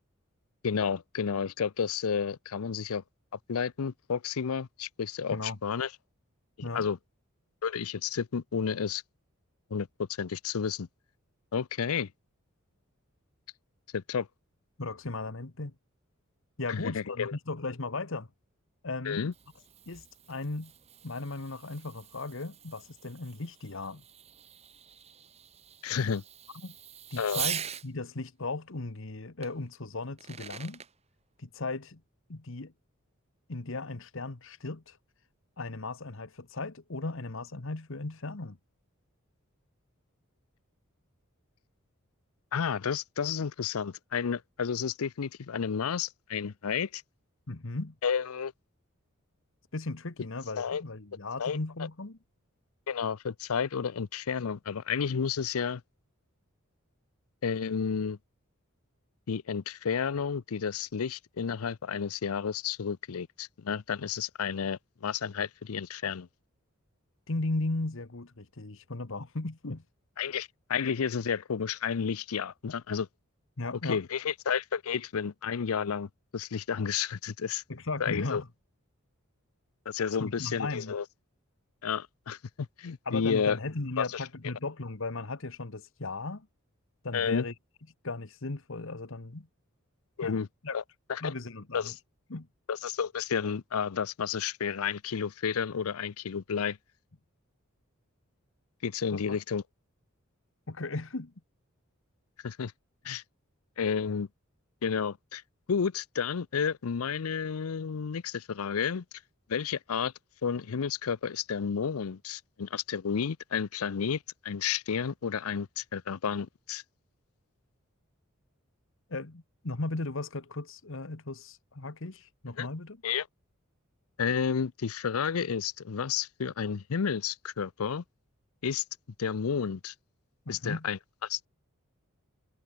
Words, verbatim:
Genau, genau. Ich glaube, das äh, kann man sich auch ableiten. Proxima, sprichst du auch Genau. Spanisch? Ich, Ja. also würde ich jetzt tippen, ohne es hundertprozentig zu wissen. Okay, tipptopp. Aproximadamente. Ja gut, dann mache Genau. ich doch gleich mal weiter. Ähm, Mhm. was ist ein, meiner Meinung nach, einfache Frage, was ist denn ein Lichtjahr? Die Zeit, Ah, die das Licht braucht, um die, äh, um zur Sonne zu gelangen, die Zeit, die, in der ein Stern stirbt, eine Maßeinheit für Zeit oder eine Maßeinheit für Entfernung. ah, das, das ist interessant. Ein, also es ist definitiv eine Maßeinheit. Mhm. Ähm, Ist ein bisschen tricky, für ne? Weil, Zeit, weil für Jahr Zeit, drin äh, vorkommt. genau, für Zeit oder Entfernung. Aber eigentlich muss es ja ähm, die Entfernung, die das Licht innerhalb eines Jahres zurücklegt. Ne? Dann ist es eine Maßeinheit für die Entfernung. Ding, ding, ding, sehr gut, richtig, wunderbar. Eigentlich, eigentlich ist es ja komisch, ein Lichtjahr. Ne? Also, Ja, ja, okay, wie viel Zeit vergeht, wenn ein Jahr lang das Licht angeschaltet ist? Das ist exakt, eigentlich so. ja. Das ist ja so ein Guck ich mal bisschen rein. dieses, ja, Aber wie, dann, äh, dann hätte man ja was das praktisch eine Studieren. Doppelung, weil man hat ja schon das Jahr, dann Mhm. wäre Licht gar nicht sinnvoll. Also dann, ja, Eben, ja gut. Aber wir sind uns das, einig. das ist so ein bisschen äh, das, was ist schwerer, ein Kilo Federn oder ein Kilo Blei. Geht so in Das die war, Richtung. okay. Ähm, genau. Gut, dann äh, meine nächste Frage. Welche Art von Himmelskörper ist der Mond? Ein Asteroid, ein Planet, ein Stern oder ein Terraband? Äh, nochmal bitte, du warst gerade kurz äh, etwas hackig. Mhm. Nochmal bitte. Ja. Ähm, die Frage ist, was für ein Himmelskörper ist der Mond? Ist er Mhm. ein Ast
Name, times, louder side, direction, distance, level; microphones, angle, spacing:
voice 1, 0.6-3.0 3.5-5.9 6.7-7.0 7.6-9.0 9.7-10.9 11.5-12.1 13.9-14.3 16.7-17.4 19.0-19.3 25.8-26.2 27.2-27.4 42.5-47.0 48.0-48.5 50.6-50.8 51.4-51.6 52.9-55.8 57.4-58.2 59.3-66.3 70.2-73.1 73.8-77.6 78.0-78.4 79.9-81.0 81.8-82.4 82.8-83.6 84.0-84.2 87.1-87.5 90.2-90.5 90.7-90.8 91.1-91.2 91.7-91.9 92.7-96.8 98.8-99.6 102.4-102.7 103.0-103.2 103.8-104.3 104.8-105.4 105.7-109.0 109.5-110.1 110.4-116.8 122.6-122.7 123.0-123.2 124.2-128.0 128.6-128.8 129.2-129.9 130.5-131.5, left 6 dB, 85° left, 0.5 m, -31 dB
voice 2, 14.8-15.7 16.6-18.3 18.8-19.2 19.9-20.7 21.0-24.0 26.6-26.7 27.1-30.8 31.4-32.0 32.3-32.7 33.5-35.0 35.6-38.6 47.5-47.9 49.7-52.2 67.3-69.8 73.6-74.0 77.7-78.5 80.2-80.9 83.0-86.5 87.0-87.5 88.0-89.5 90.2-90.7 91.2-91.9 92.3-92.5 99.1-99.4 100.7-101.3 119.1-123.0 130.5-130.9, left 2 dB, 65° left, 1.3 m, -36 dB
Fireworks, 19.0-27.9 29.4-29.5 30.0-30.9, right 9 dB, 30° right, 1.1 m, -42 dB
head